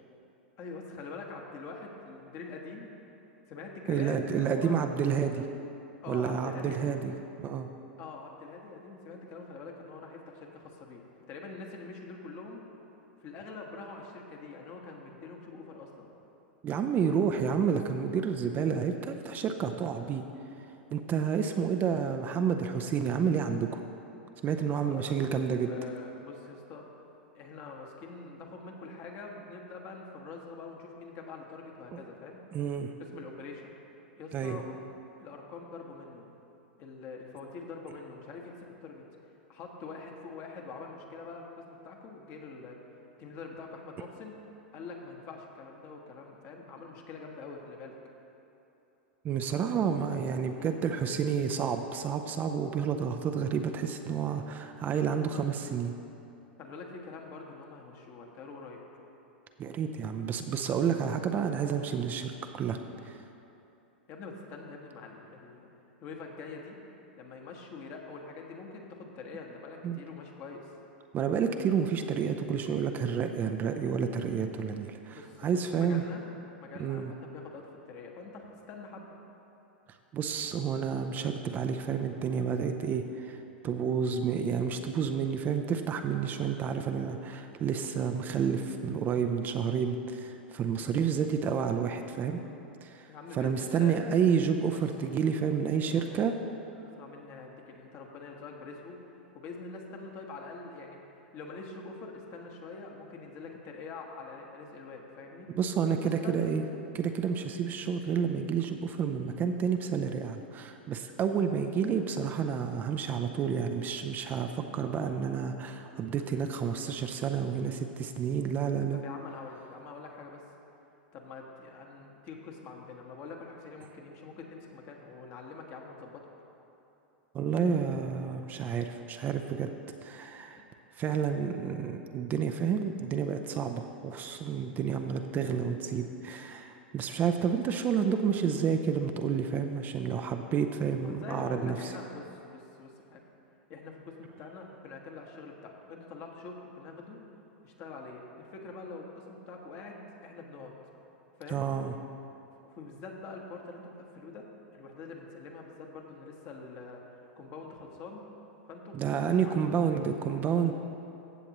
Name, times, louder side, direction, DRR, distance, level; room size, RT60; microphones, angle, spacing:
voice 1, 0.6-2.9 3.5-4.8 6.0-6.8 8.0-11.0 11.3-12.6 13.2-16.1 24.9-26.8 27.3-32.4 33.0-33.7 34.2-34.7 35.2-36.3 36.8-39.1 39.5-42.8 43.2-44.4 44.7-48.0 50.7-50.8 56.6-58.8 64.1-65.7 66.0-66.8 67.2-70.7 75.1-76.2 76.6-79.1 93.1-94.0 95.7-96.4 97.0-99.0 99.3-105.5 105.9-106.5 119.0-120.4 121.1-126.2 130.5-130.6 141.0-143.2 143.7-147.2 147.6-150.7 151.4-151.6 152.6-154.5 154.7-158.2 158.7-159.9 160.4-160.7, left 4 dB, 45° left, 1 dB, 1.4 m, -45 dB
voice 2, 3.9-5.4 6.1-7.1 7.4-7.7 16.6-20.3 20.9-23.8 24.4-25.7 31.9-32.1 32.5-32.9 34.3-34.6 49.2-56.0 59.6-62.8 63.1-63.2 69.8-70.0 71.1-76.0 76.8-77.1 80.1-83.4 83.6-92.4 92.8-96.4 105.5-106.6 106.9-119.0 127.3-129.7 130.0-130.7 131.0-141.9 151.5-151.9 158.9-160.7, right 7 dB, 30° right, 6 dB, 0.5 m, -30 dB
15.0 x 7.2 x 3.0 m, 2.9 s
hypercardioid pair, 105°, 6 cm